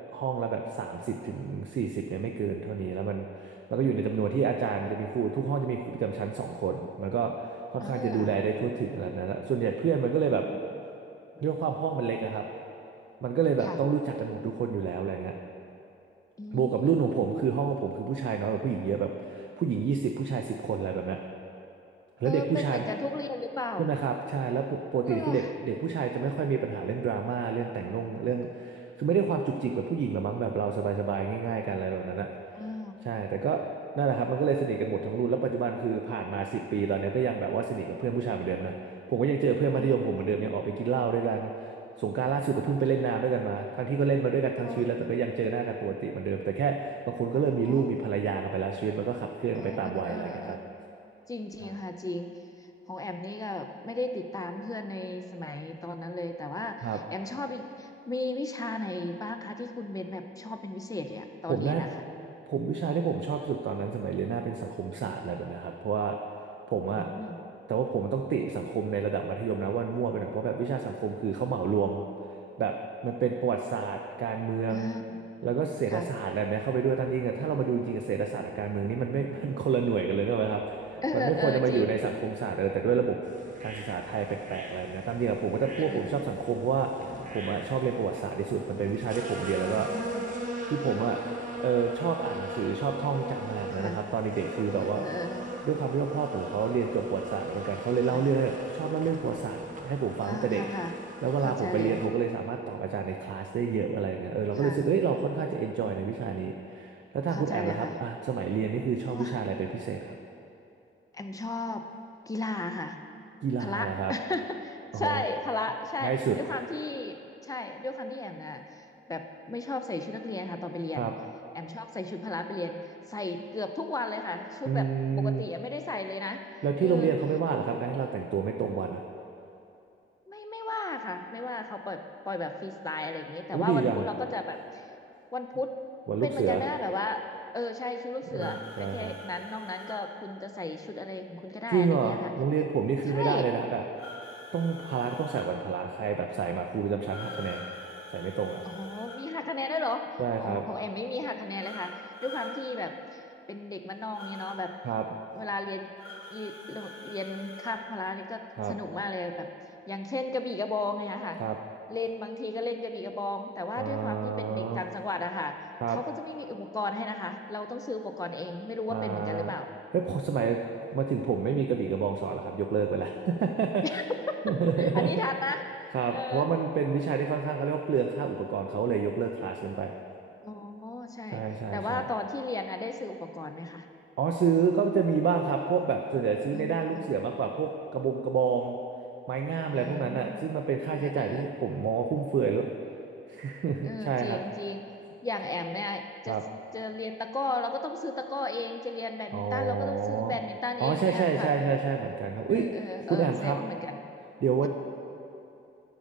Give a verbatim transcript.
ห้องละแบบสามสิบถึงสี่สิบเนี่ยไม่เกินเท่านี้แล้วมันมันก็อยู่ในจำนวนที่อาจารย์จะมีครูทุกห้องจะมีครูประจำชั้นสองคนมันก็ค่อนข้างจะดูแลได้ทั่วถึงอะไรนั้นส่วนใหญ่เพื่อนมันก็เลยแบบเรื่องความห้องมันเล็กนะครับมันก็เลยแบบต้องรู้จักกันหมดทุกคนอยู่แล้วอะไรเงี้ยโบกับรุ่นของผมคือห้องของผมคือผู้ชายน้อยกว่าผู้หญิงเยอะแบบผู้หญิงยี่สิบผู้ชายสิบคนอะไรแบบนี้แล้วเด็กผู้ชายเป็นทุกเรียนหรือเปล่านะครับใช่แล้วปกติคือเด็กเด็กผู้ชายจะไม่ค่อยมีปัญหาเรื่องดราม่าเรื่องแต่งนุ่งเรื่องคือไม่ได้ความจุกจิกแบบผู้หญิงหรอกมั้งแบบเราสบายๆง่ายๆกันอะไรแบบนั้นนะใช่แต่ก็นั่นแหละครับมันก็เลยสนิทกันหมดทั้งรุ่นแล้วปัจจุบันคือผ่านมาสิบปีตอนนี้ก็ยังแบบว่าสนิทกับเพื่อนผู้ชายเหมือนเดิมนะผมก็ยังเจอเพื่อนมัธยมผมเหมือนเดิมยังออกไปกินเหล้าด้วยกันสงกรานต์ล่าสุดก็เพิ่งไปเล่นน้ำด้วยกันมาทั้งที่ก็เล่นมาด้วยกันทั้งชีวิตแล้วแต่ก็ยังเจอหน้ากันปกติเหมือนเดิมแต่แค่บางคนก็เริ่มมีลูกมีภรรยากันไปแล้วชีวิตมันก็ขับเคลื่อนไปตามวัยอะไรครับจริงๆค่ะจริงของแอมนี่ก็ไม่ได้ติดตามเพื่อนในสมัยตอนนั้นเลยแต่ว่าแอมชอบมีวิชาไหนบ้างคะที่คุณเบนแบบชอบเป็นพิเศษเนี่ยตอนเรียนนะคะผมวิชาที่ผมชอบสุดตอนนั้นสมัยเรียนน่าเป็นสังคมศาสตร์อะไรแบบนี้ครับเพราะว่าผมอะแต่ว่าผมต้องติสังคมในระดับมัธยมนะว่ามั่วไปหน่อยเพราะแบบวิชาสังคมคือเขาเหมารวมแบบมันเป็นประวัติศาสตร์การเมืองแล้วก็เศรษฐศาสตร์อะไรแบบเข้าไปด้วยทั้งนี้กันถ้าเรามาดูจริงกับเศรษฐศาสตร์การเมืองนี่มันไม่เป็นคนละหน่วยกันเลยนะครับมันไม่ควรจะมาอยู่ในสังคมศาสตร์เลยแต่ด้วยระบบการศึกษาไทยแปลกๆอะไรนะตามจริงผมก็จะพูดผมชอบสังคมเพราะว่าผมชอบเรียนประวัติศาสตร์ที่สุดมันเป็นวิชาที่ผมเรียนแล้วก็ที่ผมอะเออชอบอ่านหนังสือชอบท่องจำอะไรนะครับตอนเด็กๆคือแบบว่าด้วยความที่ว่าพ่อผมเขาเรียนจบประวัติศาสตร์เหมือนกันเขาเลยเล่าเรื่องชอบเล่าเรื่องประวัติศาสตร์ให้ผมฟังตั้งแต่เด็กแล้วเวลาผมไปเรียนผมก็เลยสามารถตอบอาจารย์ในคลาสได้เยอะอะไรเงี้ยเออเราก็เลยรู้สึกเฮ้ยเราค่อนข้างจะเอนจอยในวิชานี้แล้วถ้าคุณแอมนะครับสมัยเรียนนี่คือชอบวิชาอะไรเป็นพิเศษครับแอมชอบกีฬาค่ะกีฬาครับใช่พละใช่ด้วยความที่ใช่ด้วยความที่แอมนะแบบไม่ชอบใส่ชุดนักเรียนค่ะตอนไปเรียนแอมชอบใส่ชุดพละไปเรียนใส่เกือบทุกวันเลยค่ะชุดแบบปกติไม่ได้ใส่เลยนะแล้วที่โรงเรียนเขาไม่ว่าหรอครับให้เราแต่งตัวไม่ตรงวันไม่ไม่ว่าค่ะไม่ว่าเขาปล่อยปล่อยแบบฟรีสไตล์อะไรอย่างนี้แต่ว่าวันพุธเราก็จะแบบวันพุธเป็นเหมือนกันนะแบบว่าเออใช่ชุดลูกเสือแต่แค่นั้นนอกนั้นก็คุณจะใส่ชุดอะไรของคุณก็ได้จริงเหรอโรงเรียนผมนี่คือไม่ได้เลยนะแบบต้องพละต้องใส่วันพละใครแบบใส่มาครูประจำชั้นหักคะแนนใส่ไม่ตรงอ๋อมีหักคะแนนด้วยเหรอใช่ครับของเอ็มไม่มีหักคะแนนเลยค่ะด้วยความที่แบบเป็นเด็กบ้านนอกนี่เนาะแบบเวลาเรียนเรียนคาบพละนี่ก็สนุกมากเลยแบบอย่างเช่นกระบี่กระบองเนี่ยค่ะเล่นบางทีก็เล่นกระบี่กระบองแต่ว่าด้วยความที่เป็นเด็กต่างจังหวัดอะค่ะเขาก็จะไม่มีอุปกรณ์ให้นะคะเราต้องซื้ออุปกรณ์เองไม่รู้ว่าเป็นเหมือนกันหรือเปล่าเฮ้ยพอสมัยมาถึงผมไม่มีกระบี่กระบองสอนแล้วครับยกเลิกไปแล้วอันนี้ทันนะครับเพราะว่ามันเป็นวิชาที่ค่อนข้างเขาเรียกว่าเปลืองค่าอุปกรณ์เขาเลยยกเลิกคลาสกันไปอ๋อใช่แต่ว่าตอนที่เรียนนะได้ซื้ออุปกรณ์ไหมคะอ๋อซื้อก็จะมีบ้างครับพวกแบบส่วนใหญ่ซื้อในด้านลูกเสือมากกว่าพวกกระบงกระบองไม้งามอะไรพวกนั้นอ่ะซึ่งมันเป็นค่าใช้จ่ายที่ผมมองฟุ่มเฟือยแล้วใช่ครับจริงอย่างแอมเนี่ยจะจะเรียนตะก้อเราก็ต้องซื้อตะก้อเองจะเรียนแบดมินตันเราก็ต้องซื้อแบดมินตันเองอ๋อใช่ใช่ใช่ใช่ใช่เหมือนกันครับอุ้ยคุณแอมครับเดี๋ยว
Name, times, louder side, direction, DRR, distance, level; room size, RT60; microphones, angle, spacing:
voice 1, 0.1-10.4 11.4-12.4 13.2-15.3 16.5-21.2 22.2-22.9 23.8-32.3 33.0-33.7 33.9-38.7 39.1-50.6 51.6-51.7 56.8-57.0 61.5-61.9 62.5-66.2 66.7-67.1 67.7-72.0 72.6-72.7 73.0-74.9 75.4-83.2 83.6-89.9 90.7-91.2 91.6-95.1 95.7-100.6 101.2-110.2 113.4-114.1 114.9-115.2 116.0-116.4 121.0-121.1 124.7-125.4 126.6-129.0 133.5-134.0 136.1-136.6 138.3-139.1 141.7-143.8 144.5-147.6 148.1-148.6 150.2-150.6 154.8-155.0 158.6-158.7 161.4-161.6 163.8-164.8 165.8-166.0 168.9-169.5 169.9-170.6 170.9-173.8 174.4-175.1 175.9-179.9 181.3-182.0 184.2-188.8 189.3-192.7 193.3-194.4 196.3-196.4 199.3-200.4 200.8-203.6 204.4-204.7, right 6 dB, 60° right, 3 dB, 0.4 m, -29 dB
voice 2, 7.8-8.3 10.3-10.6 11.4-11.5 13.6-13.8 16.4-17.4 22.2-23.9 25.1-25.5 32.5-33.0 39.8-40.5 44.6-45.0 47.5-48.0 49.5-50.7 51.3-52.3 52.9-62.0 66.9-67.4 74.7-75.2 75.9-76.1 81.0-82.0 85.8-86.2 89.6-90.2 93.7-94.0 94.8-95.5 98.1-98.3 100.2-100.9 101.4-102.0 104.6-104.8 107.3-108.0 109.1-109.4 111.1-111.8 112.3-113.0 113.6-117.2 117.4-121.1 121.5-126.4 126.8-127.1 130.3-134.9 135.3-135.8 136.2-137.2 137.5-142.3 143.1-143.5 148.6-150.1 150.4-154.8 155.4-155.9 156.3-158.4 158.7-159.5 159.9-161.4 161.9-169.7 173.8-174.0 174.8-176.5 180.4-181.4 181.7-183.9 186.5-187.1 189.7-190.5 190.9-191.5 193.8-194.8 195.2-196.4 196.7-201.5 202.5-204.0, left 2 dB, 15° left, 7 dB, 0.4 m, -35 dB
sound 1, 76.8-90.3, right 4 dB, 80° right, 0.8 m, -52 dB
sound 2, 83.2-102.1, right 1 dB, 40° right, 0.9 m, -39 dB
sound 3, 138.4-140.0 144.0-145.5 147.0-149.2 151.6-152.5 154.1-154.6 156.0-157.8, left 2 dB, 75° left, 1.2 m, -44 dB
10.0 x 3.8 x 5.2 m, 2.7 s
wide cardioid pair, 135°, 21 cm